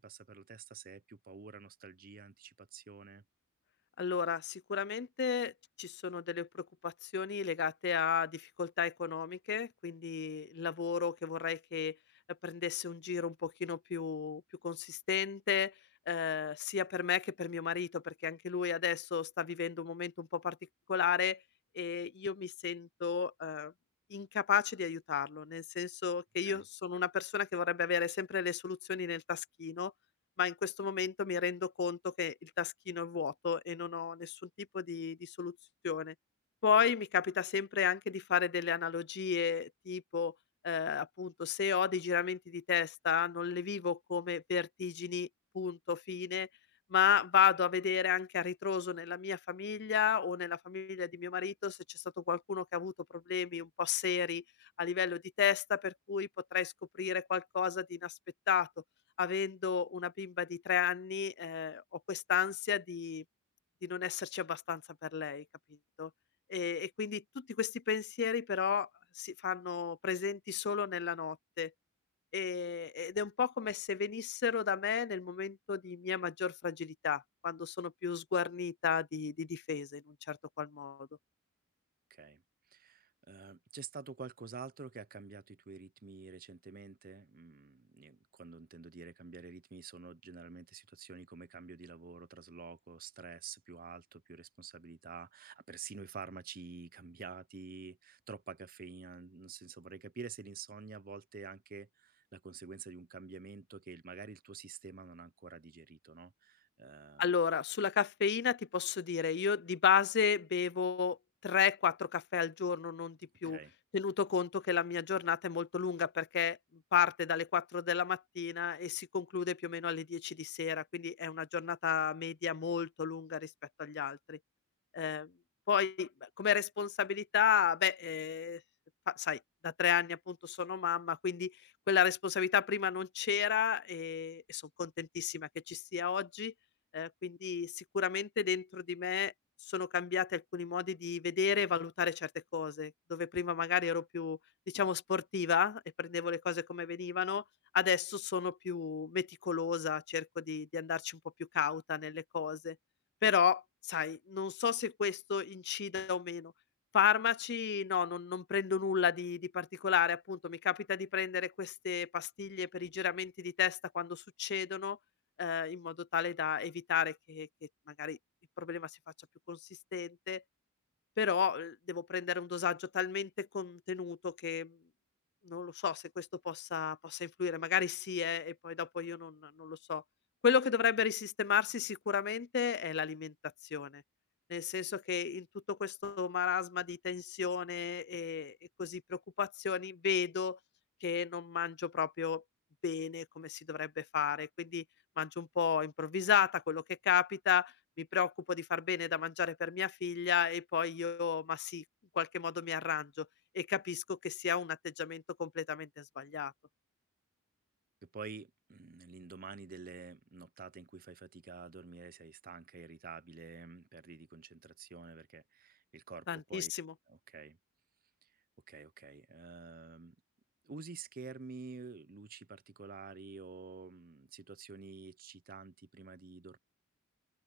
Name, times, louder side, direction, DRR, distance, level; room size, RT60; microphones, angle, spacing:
voice 1, 0.0-3.2 26.4-26.6 82.1-82.4 82.7-107.3 113.4-113.7 208.0-216.7 217.1-217.6 218.7-220.2 220.6-226.6, right 5 dB, 45° right, 0.7 m, -49 dB
voice 2, 4.0-5.5 5.8-12.0 12.4-15.7 16.1-20.6 20.9-21.4 21.7-23.7 24.1-29.9 30.4-35.6 35.8-36.1 36.6-40.3 40.6-45.3 45.5-46.5 46.9-54.4 54.8-56.7 57.0-58.1 58.5-58.7 59.2-63.2 63.8-65.4 66.0-66.1 66.5-68.9 69.2-71.7 72.3-81.1 107.2-111.2 111.4-113.6 113.9-116.6 116.9-123.5 123.8-124.4 124.9-125.3 125.7-128.6 129.1-131.5 131.9-136.5 136.9-139.3 139.7-144.4 144.7-147.4 147.7-152.8 153.2-153.6 153.9-156.5 156.9-165.0 165.4-167.5 167.9-168.2 168.6-168.9 169.5-169.6 169.9-170.4 171.2-174.8 175.4-180.0 180.4-183.3 183.7-184.0 184.5-190.6 191.0-192.4 192.8-194.8 195.2-201.8 202.1-203.3 203.5-206.5 216.3-216.9, left 7 dB, 50° left, 0.5 m, -33 dB
open air
head